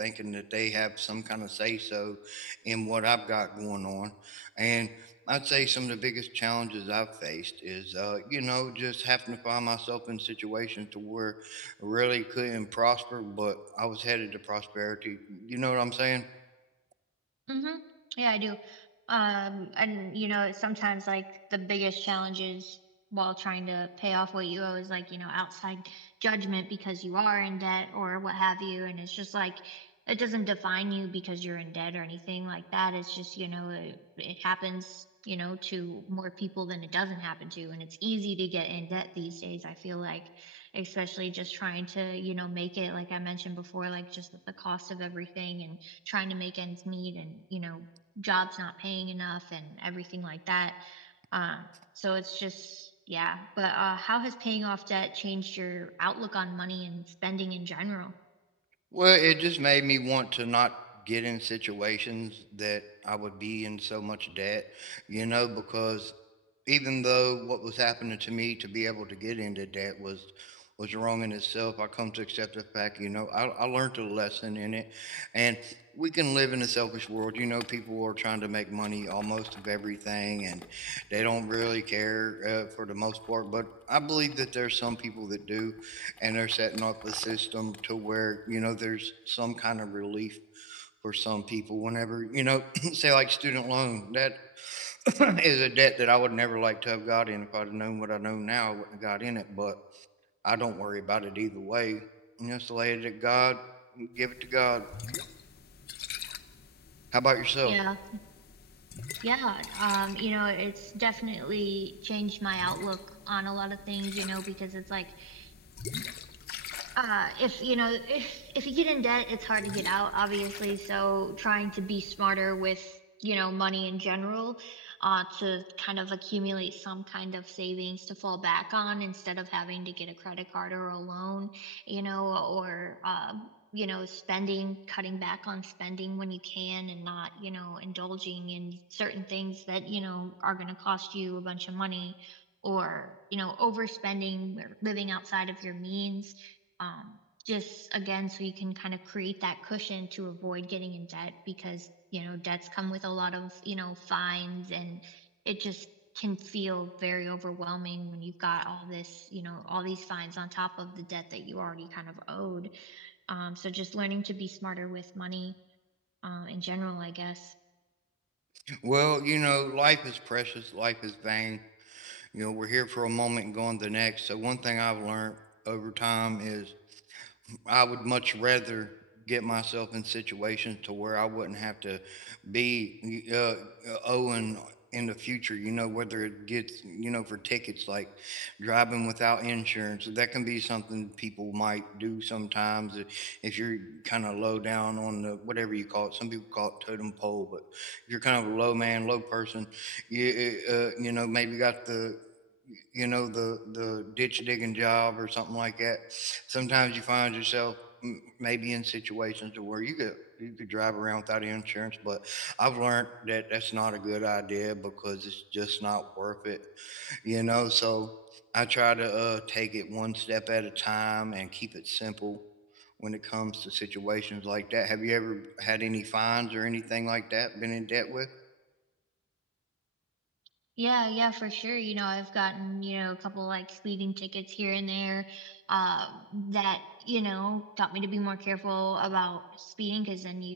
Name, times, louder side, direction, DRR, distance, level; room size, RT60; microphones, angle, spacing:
voice 1, 0.0-16.2 58.9-60.7 61.1-66.1 66.7-100.0 100.4-102.0 102.4-103.6 104.0-104.9 107.1-107.7 168.7-171.6 171.9-175.3 175.7-176.7 177.1-178.9 179.3-202.2 202.7-207.7 208.0-218.1 218.5-222.4 223.0-228.3, right 5 dB, 40° right, 16 dB, 0.6 m, -30 dB
voice 2, 17.5-17.8 18.2-21.2 21.5-22.8 23.1-44.3 44.6-47.9 48.2-51.7 52.0-58.1 107.6-108.0 109.2-113.0 113.3-115.5 116.9-147.2 147.4-151.9 152.1-155.8 156.1-165.5 166.2-167.5 230.8-240.5, right 4 dB, 85° right, 13 dB, 0.9 m, -33 dB
sound 1, 76.2-89.0, left 1 dB, 10° left, 1.1 m, -53 dB
sound 2, 104.1-122.7, left 7 dB, 50° left, 0.7 m, -45 dB
26.0 x 14.5 x 9.2 m, 1.2 s
head